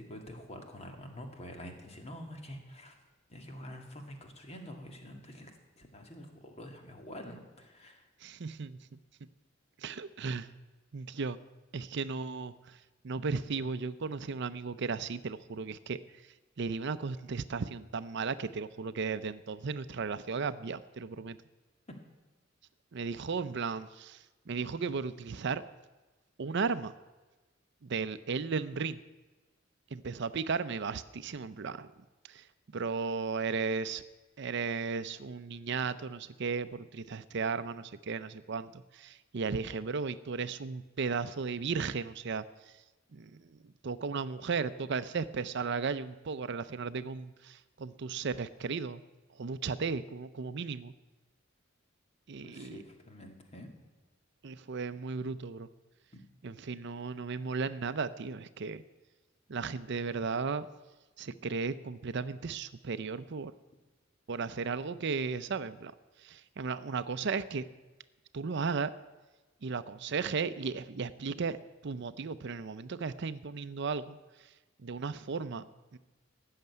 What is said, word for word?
puedes jugar con armas, ¿no? Pues la gente dice, no, es que tienes que jugar al Fortnite construyendo, porque si no, antes que te estás haciendo el juego, bro, déjame jugar. Tío, es que no, no percibo. Yo conocí a un amigo que era así, te lo juro, que es que le di una contestación tan mala que te lo juro que desde entonces nuestra relación ha cambiado, te lo prometo. Me dijo, en plan, me dijo que por utilizar un arma del Elden Ring empezó a picarme bastísimo, en plan, bro, eres, eres un niñato, no sé qué, por utilizar este arma, no sé qué, no sé cuánto. Y ya le dije, bro, y tú eres un pedazo de virgen, o sea, toca una mujer, toca el césped, sal a la calle un poco, relacionarte con, con tus seres queridos, o dúchate, como, como mínimo. Y, sí, totalmente, ¿eh? Y fue muy bruto, bro. En fin, no, no me mola nada, tío. Es que la gente de verdad se cree completamente superior por, por hacer algo que, ¿sabes? En plan, en plan, una cosa es que tú lo hagas y lo aconsejes y, y expliques tus motivos, pero en el momento que estás imponiendo algo de una forma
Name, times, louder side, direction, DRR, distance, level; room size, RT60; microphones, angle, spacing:
voice 1, 0.0-3.0 3.3-5.5 5.8-8.1 21.9-22.0 52.4-53.7 56.1-56.2, equal, 35° left, 4 dB, 2.0 m, -47 dB
voice 2, 8.2-9.0 9.8-10.5 10.9-11.4 11.7-12.8 13.0-16.0 16.6-21.4 22.9-25.6 26.4-26.9 27.8-29.0 29.9-31.9 32.3-32.5 32.7-34.0 34.4-42.7 43.1-49.0 49.3-50.9 52.3-52.8 54.4-55.7 56.4-58.8 59.5-60.7 61.2-63.5 64.3-65.9 66.2-67.6 68.3-68.9 69.6-74.5 74.8-75.7 75.9-76.0, right 5 dB, 60° right, 13 dB, 0.6 m, -35 dB
16.0 x 6.6 x 9.5 m, 1.2 s
head